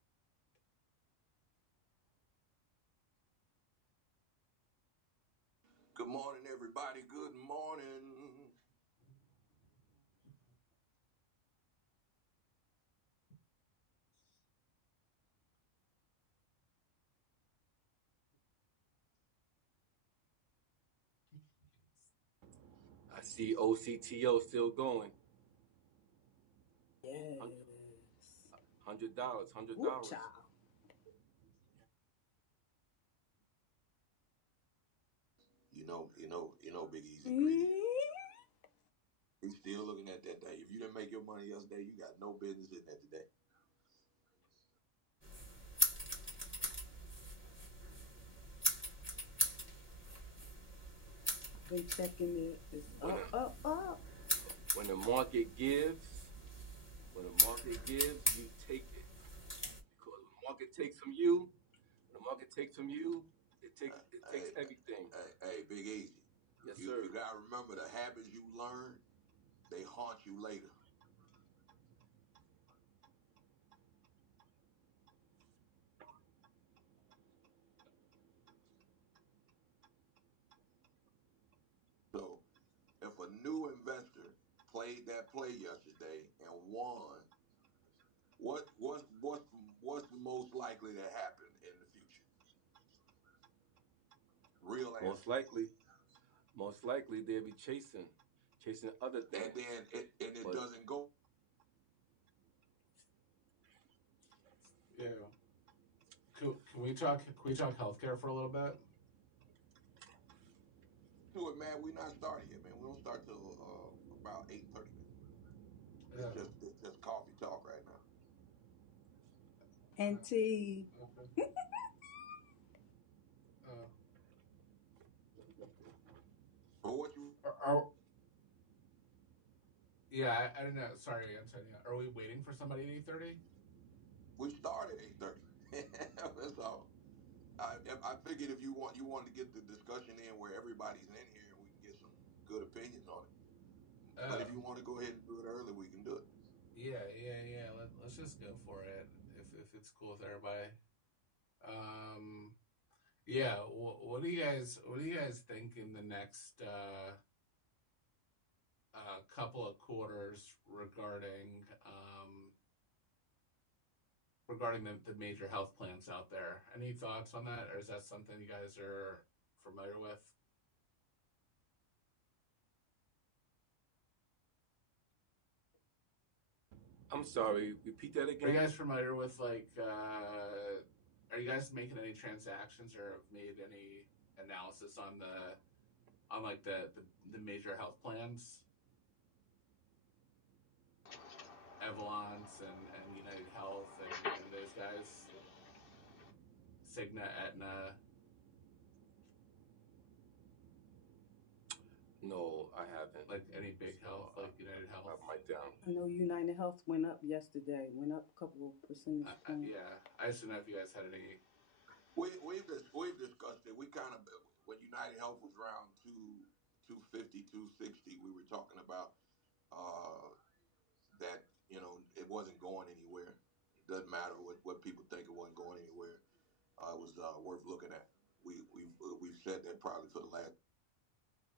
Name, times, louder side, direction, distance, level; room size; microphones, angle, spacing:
voice 1, 5.6-8.5 35.7-37.6 39.4-43.2 43.9-44.0 63.9-64.7 65.1-66.2 66.6-69.0 69.7-70.8 82.1-82.4 83.0-84.3 84.7-87.2 88.4-92.2 94.6-95.2 99.3-101.1 111.3-114.9 116.1-118.0 126.8-127.4 134.4-135.3 135.7-136.9 137.6-143.3 144.3-146.2 211.9-214.4 214.7-216.5 216.8-219.1 219.7-220.4 221.1-221.4 221.7-223.4 223.8-226.2 226.8-228.0 228.4-230.5, right 5 dB, 50° right, 0.9 m, -47 dB
voice 2, 22.4-25.1 27.4-27.5 28.8-30.1 52.8-53.3 54.4-56.3 57.1-59.0 60.0-61.5 62.1-63.2 63.8-63.9 64.3-65.1 66.6-67.1 76.0-76.2 95.0-95.7 96.5-98.1 98.6-99.5 100.4-100.6 110.0-110.4 110.8-111.4 112.8-113.1 113.5-116.3 118.3-119.8 121.2-121.4 122.7-122.8 123.8-123.9 125.4-126.2 133.7-134.4 137.2-137.6 142.1-142.5 143.6-144.2 146.7-146.8 147.5-149.6 176.7-178.6 193.1-193.2 196.2-196.9 198.6-199.0 199.4-199.5 200.2-201.2 201.7-203.3 204.0-204.5 205.0-205.9, right 8 dB, 70° right, 1.0 m, -42 dB
voice 3, 27.0-28.0 29.8-30.4 37.2-38.4 51.7-54.0 120.0-120.9 121.4-122.4 205.9-209.7, left 7 dB, 85° left, 1.0 m, -39 dB
sound 1, 45.2-59.8, equal, 10° left, 1.5 m, -41 dB
voice 4, 104.9-105.3 106.3-108.8 116.1-116.5 120.1-120.2 121.0-121.3 123.6-123.9 127.4-127.8 130.1-133.4 144.2-144.5 146.7-149.6 150.0-150.7 151.6-152.5 153.3-157.2 158.9-162.5 164.5-169.2 169.6-170.2 178.4-180.8 181.3-184.0 184.4-185.5 186.3-188.6 191.8-195.3 196.8-198.0 203.3-205.1 209.2-211.4, equal, 65° left, 1.6 m, -43 dB
voice 5, 191.1-191.8 192.7-193.4 194.1-194.8 195.4-195.7, left 4 dB, 50° left, 1.0 m, -48 dB
3.7 x 2.6 x 4.1 m
omnidirectional pair, 1.4 m